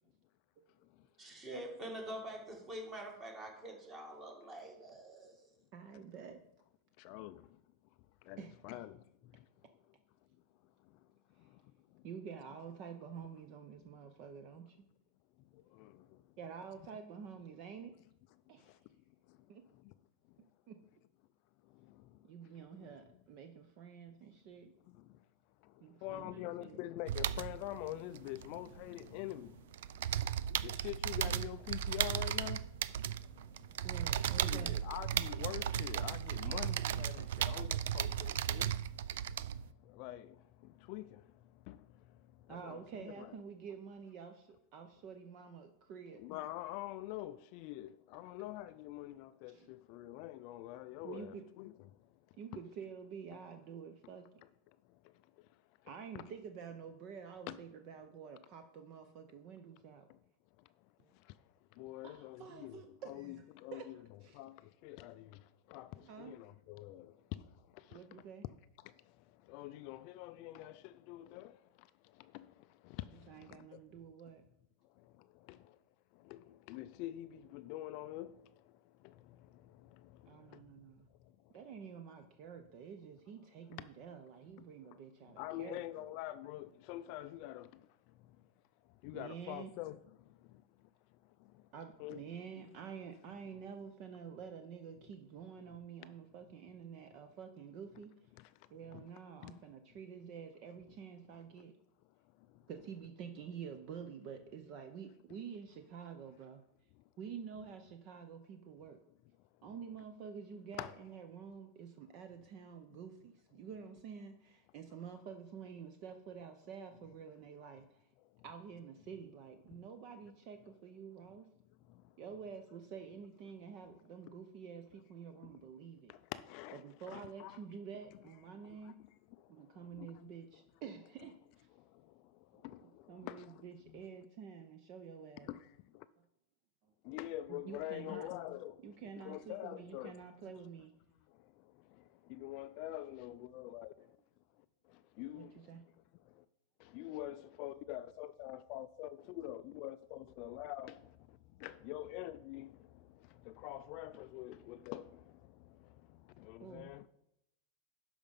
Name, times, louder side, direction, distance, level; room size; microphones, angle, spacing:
voice 1, 1.2-5.5, right 1 dB, 20° right, 2.2 m, -46 dB
voice 2, 5.7-6.4 8.4-8.8 11.4-11.5 12.0-14.9 16.4-17.9 18.5-18.7 19.5-19.6 20.7-20.8 22.2-24.7 25.8-26.8 33.8-34.8 42.5-46.2 49.5-49.7 51.0-51.4 52.4-54.3 55.9-60.1 61.0-61.1 62.0-63.4 63.7-63.9 64.2-64.4 66.0-66.3 67.9-68.4 73.3-74.4 80.3-81.1 81.5-85.8 89.1-89.7 91.7-98.1 98.7-101.7 102.7-106.6 107.2-109.0 109.6-118.1 118.4-121.5 122.2-126.1 126.7-129.0 129.5-131.4 132.5-135.5 137.5-138.3 138.8-140.9 145.3-145.8 156.6-156.9, right 7 dB, 40° right, 0.7 m, -49 dB
voice 3, 7.0-7.6 8.2-9.5 10.6-12.1 15.4-16.4 18.6-19.9 20.3-20.5 21.6-22.3 22.7-23.0 24.9-25.3 25.6-33.9 34.2-43.4 46.2-52.4 54.9-55.9 56.1-56.2 57.5-57.6 60.1-60.2 60.6-64.0 64.3-68.2 68.8-73.8 74.8-75.8 76.1-81.5 83.8-83.9 84.9-85.0 85.3-88.5 88.8-91.7 92.0-92.2 98.4-99.0 99.4-99.6 102.4-102.7 106.9-107.0 110.8-111.0 118.2-118.4 119.7-119.8 121.9-122.2 123.9-124.0 125.4-125.6 126.1-127.6 128.6-130.3 131.8-133.6 135.4-136.1 137.0-138.8 139.2-140.3 141.3-144.2 144.5-145.7 146.2-146.4 146.8-157.1, left 15 dB, 45° left, 0.3 m, -47 dB
sound 1, 27.1-29.3 29.6-39.7, right 10 dB, 70° right, 0.4 m, -36 dB
12.0 x 5.1 x 5.3 m
supercardioid pair, 160°, 0 cm